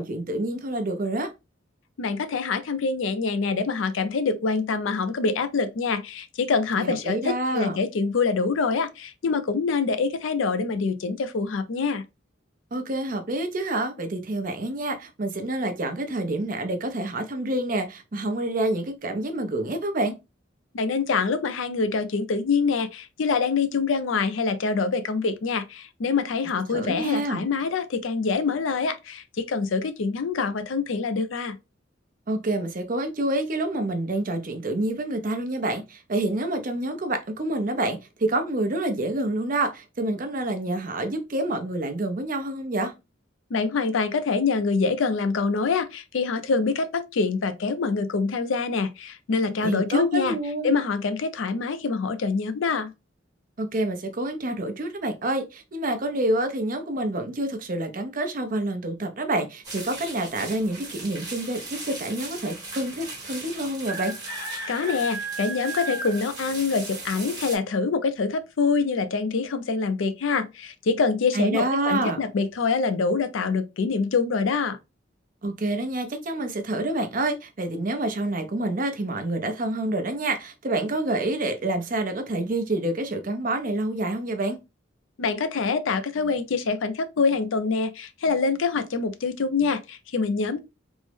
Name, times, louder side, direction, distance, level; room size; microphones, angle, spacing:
voice 1, 0.0-1.3 6.8-7.8 12.7-20.2 26.7-27.4 32.3-42.9 49.6-50.7 53.6-64.1 71.3-72.2 75.4-84.6, right 2 dB, 45° right, 0.6 m, -27 dB
voice 2, 2.0-12.0 20.7-31.6 43.5-50.3 50.6-52.9 64.7-74.8 85.2-90.6, left 4 dB, 90° left, 0.5 m, -25 dB
sound 1, 59.6-67.6, right 3 dB, 20° right, 1.1 m, -36 dB
3.5 x 2.0 x 3.3 m
head